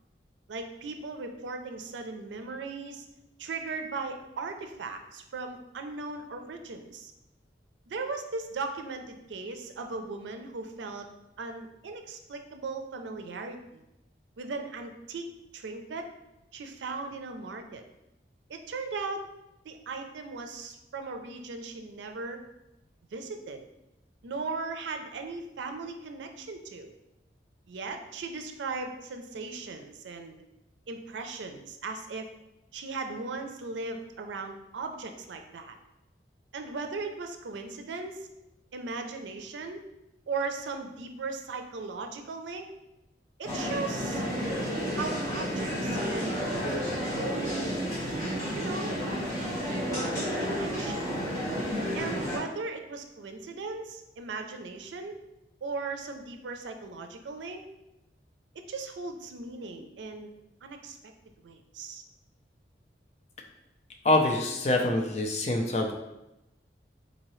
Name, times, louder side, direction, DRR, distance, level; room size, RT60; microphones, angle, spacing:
voice 1, 0.5-3.1 3.4-7.1 7.9-11.1 11.4-13.8 14.4-15.3 15.5-16.1 16.5-17.8 18.5-19.3 19.6-22.4 23.1-23.6 24.2-26.9 27.7-30.4 30.9-32.3 32.7-35.8 36.5-38.3 38.7-39.9 40.3-42.7 43.4-44.2 44.9-46.4 47.1-47.8 48.5-49.0 50.2-51.1 51.9-55.1 55.6-57.6 58.5-60.3 60.6-61.0 61.4-62.0, right 3 dB, 90° right, 5 dB, 0.4 m, -38 dB
sound 1, 43.4-52.4, equal, 20° left, 1.4 m, -31 dB
voice 2, 64.0-65.9, left 2 dB, 40° left, 2 dB, 0.5 m, -25 dB
3.9 x 2.8 x 3.0 m, 0.92 s
head